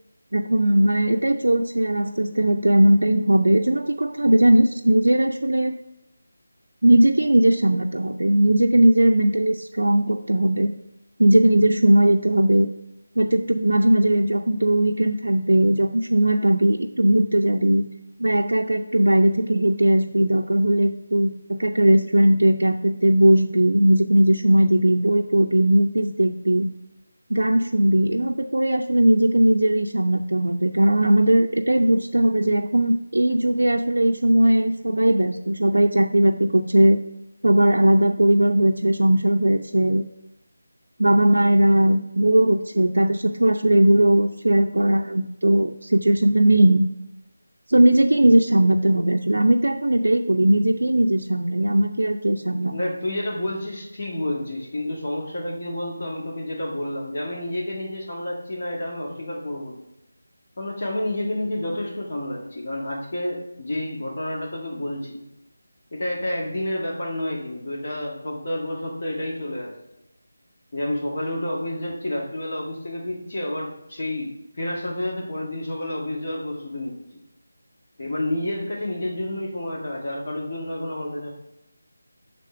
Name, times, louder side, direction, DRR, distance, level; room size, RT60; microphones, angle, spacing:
voice 1, 0.3-5.7 6.8-10.7 11.2-12.7 13.2-17.9 18.2-26.7 27.3-37.0 37.4-40.0 41.0-46.9 47.7-52.8, right 1 dB, 80° right, 2 dB, 0.5 m, -18 dB
voice 2, 52.7-59.8 60.6-65.2 65.9-69.7 70.7-76.9 78.0-81.3, left 1 dB, 45° left, -3 dB, 1.5 m, -29 dB
6.1 x 3.6 x 5.8 m, 0.90 s
figure-of-eight pair, 165°, 0 cm